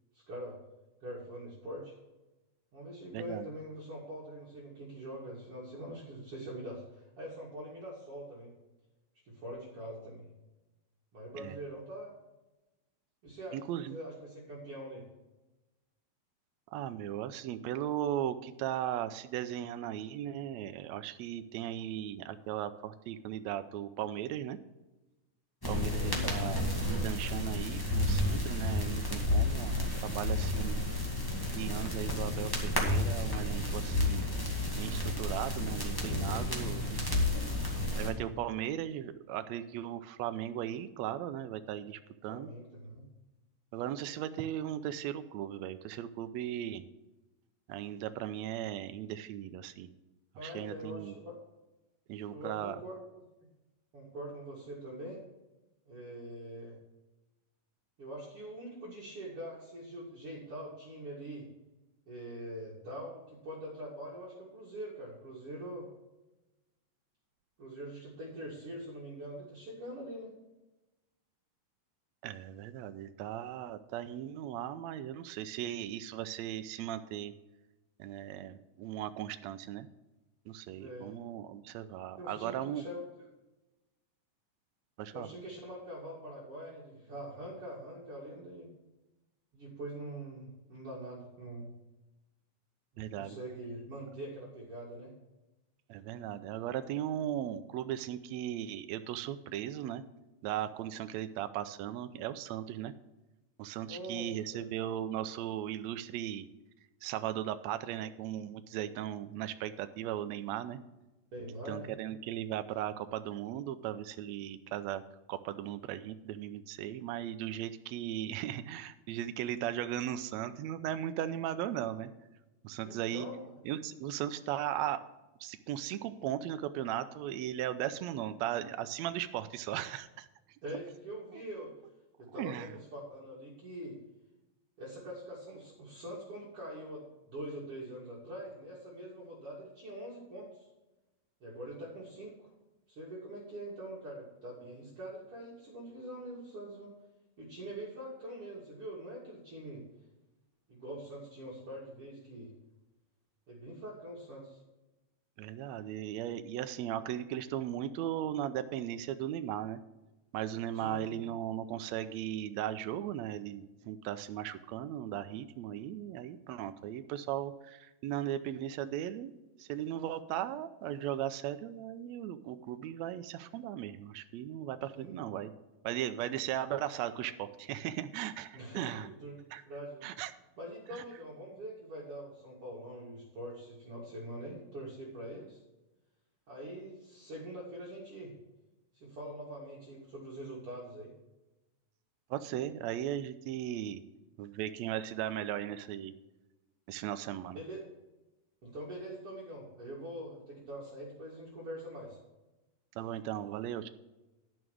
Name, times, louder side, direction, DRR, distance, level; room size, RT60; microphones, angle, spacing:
voice 1, 0.1-0.6 1.0-1.9 2.7-8.5 9.2-10.3 11.1-12.1 13.2-15.1 26.0-26.5 42.3-43.1 50.4-51.4 52.3-53.2 53.9-55.2 55.9-56.8 58.0-61.5 62.1-65.9 67.6-70.3 80.7-81.1 82.2-83.0 85.1-88.7 89.5-91.7 92.9-95.1 103.9-104.6 111.3-111.9 122.8-123.4 130.6-131.7 132.2-134.0 134.8-140.7 141.4-142.5 142.9-146.9 147.4-149.8 150.7-152.5 153.5-154.6 160.7-161.1 174.9-175.2 178.5-179.4 179.7-180.1 180.6-185.6 186.5-188.3 188.9-191.1 197.5-197.8 198.6-202.2, right 1 dB, 50° right, -6 dB, 2.8 m, -44 dB
voice 2, 3.1-3.5 11.3-11.6 13.5-14.0 16.7-24.6 25.7-30.8 31.5-34.3 34.7-37.2 37.9-42.5 43.7-46.8 47.7-49.9 50.4-51.1 52.1-52.8 72.2-77.3 78.0-79.9 80.5-82.8 85.0-85.3 93.0-93.4 95.9-100.0 100.4-102.9 103.6-106.5 107.0-110.8 111.7-115.0 115.3-122.1 122.6-123.3 123.6-125.0 125.4-130.3 131.3-131.4 132.3-132.7 155.4-159.8 160.3-169.3 169.6-175.5 175.8-179.1 179.5-179.6 180.0-180.3 180.9-181.0 192.3-194.0 194.4-196.1 196.9-197.6 203.0-203.9, right 11 dB, 80° right, 10 dB, 1.6 m, -37 dB
sound 1, 25.6-38.1, left 1 dB, 10° left, 1.3 m, -31 dB
11.0 x 6.0 x 6.3 m, 1.0 s
omnidirectional pair, 3.6 m